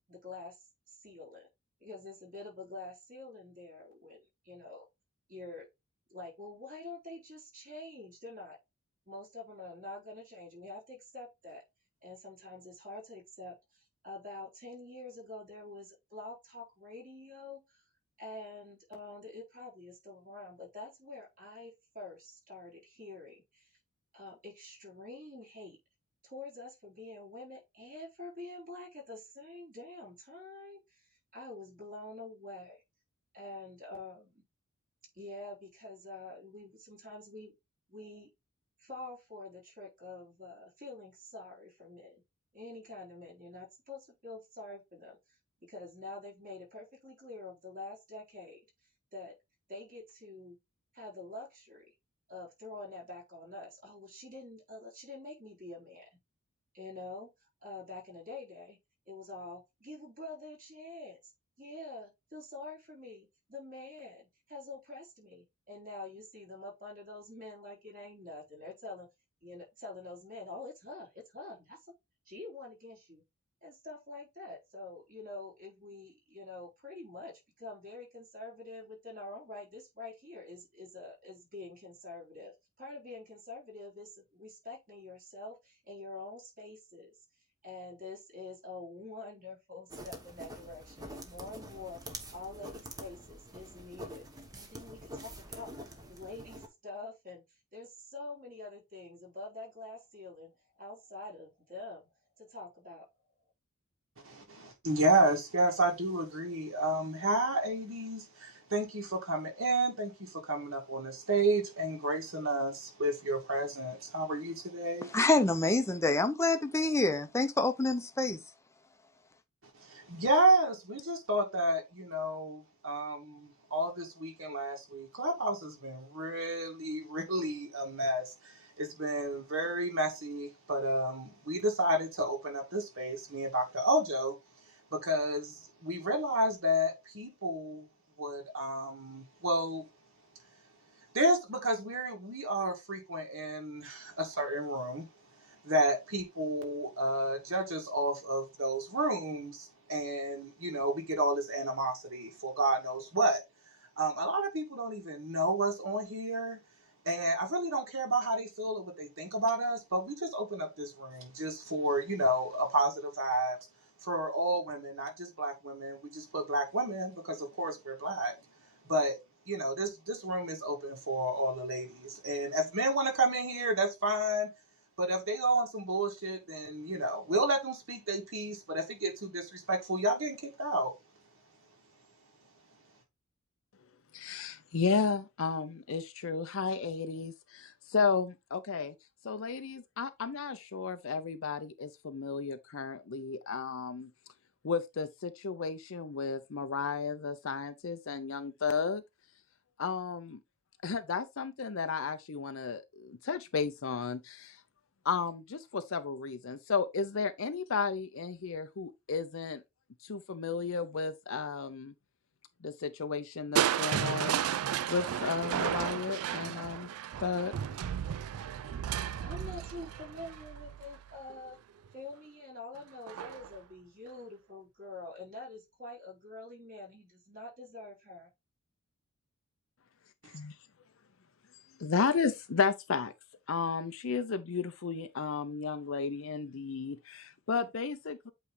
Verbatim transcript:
the glass ceiling, because there's a bit of a glass ceiling there when, you know, you're like, well, why don't they just change? They're not. Most of them are not going to change. We have to accept that. And sometimes it's hard to accept. About ten years ago, there was Blog Talk Radio, and um, it probably is still around, but that's where I first started hearing um, extreme hate towards us for being women and for being black at the same damn time. I was blown away. And um, yeah, because uh, we sometimes we we fall for the trick of uh, feeling sorry for men, any kind of men. You're not supposed to feel sorry for them, because now they've made it perfectly clear over the last decade that they get to have the luxury of throwing that back on us. Oh, well, she didn't, uh, she didn't make me be a man. You know, uh, back in the day, day, it was all, give a brother a chance. Yeah, feel sorry for me. The man has oppressed me. And now you see them up under those men like it ain't nothing. They're telling, you know, telling those men, oh, it's her, it's her. That's a, she the one against you, and stuff like that. So, you know, if we, you know, pretty much become very conservative within our own right, this right here is is a is being conservative. Part of being conservative is respecting yourself and your own spaces. And this is a wonderful step in that direction. More and more, all lady spaces is needed. And then we can talk about lady stuff, and there's so many other things above that glass ceiling outside of them to talk about. Yes, yes, I do agree. Um, hi, eighties. Thank you for coming in. Thank you for coming up on the stage and gracing us with your presence. How are you today? I had an amazing day. I'm glad to be here. Thanks for opening the space. Yes, we just thought that, you know, um, all this week and last week, Clubhouse has been really, really a mess. It's been very messy, but um, we decided to open up this space, me and Doctor Ojo, because we realized that people would, um, well, there's, because we're, we are frequent in a certain room, that people uh, judge us off of those rooms, and, you know, we get all this animosity for God knows what. Um, a lot of people don't even know us on here, and I really don't care about how they feel or what they think about us, but we just open up this room just for, you know, a positive vibes for all women, not just black women. We just put black women because, of course, we're black. But, you know, this, this room is open for all the ladies. And if men want to come in here, that's fine. But if they go on some bullshit, then, you know, we'll let them speak their piece. But if it get too disrespectful, y'all getting kicked out. Yeah, um, it's true. Hi, eighties. So, okay. So, ladies, I, I'm not sure if everybody is familiar currently um, with the situation with Mariah the Scientist and Young Thug. Um, that's something that I actually want to touch base on. Um, just for several reasons. So is there anybody in here who isn't too familiar with um, the situation that's going on with um, Riot and um, Thug? I'm not too familiar with it. Uh, fill me in. All I know is that is a beautiful girl, and that is quite a girly man. He does not deserve her. That is, that's facts. Um, she is a beautiful um young lady indeed, but basically,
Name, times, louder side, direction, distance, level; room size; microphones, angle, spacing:
voice 1, 0.1-0.6 0.9-1.5 1.8-4.9 5.3-5.7 6.1-8.6 9.1-11.6 12.0-17.8 18.2-23.8 24.1-25.8 26.2-32.8 33.3-34.4 35.1-37.5 37.9-38.3 38.8-42.2 42.5-45.2 45.6-48.6 49.1-49.3 49.7-50.6 50.9-51.8 52.3-56.0 56.7-57.3 57.6-58.8 59.1-61.2 61.6-69.1 69.4-71.8 72.3-73.2 73.6-77.3 77.6-82.5 82.8-87.1 87.6-97.4 97.7-100.5 100.8-102.0 102.4-103.1 219.0-221.6 221.9-228.3, left 2 dB, 40° right, 4.0 m, -46 dB
sound 1, 89.9-96.7, equal, 15° right, 1.1 m, -46 dB
voice 2, 104.2-115.1 119.8-134.3 134.9-137.9 138.2-139.9 141.1-145.1 145.6-153.4 154.0-156.6 157.1-163.6 164.0-168.3 168.8-169.2 169.5-174.5 175.0-180.9, right 1 dB, 60° right, 2.2 m, -31 dB
voice 3, 115.1-118.4, left 2 dB, 15° left, 0.8 m, -27 dB
voice 4, 184.1-188.9 189.2-194.1 194.6-199.0 199.8-200.4 200.8-204.6 205.0-209.6 210.0-211.9 212.6-214.4 214.9-216.9 217.2-217.8 230.3-230.5 231.8-233.1 233.5-238.3, left 5 dB, 65° left, 0.6 m, -33 dB
Crushing, 213.6-221.5 223.1-223.6 224.1-224.2, right 9 dB, 80° right, 0.3 m, -33 dB
8.4 x 3.2 x 3.7 m
head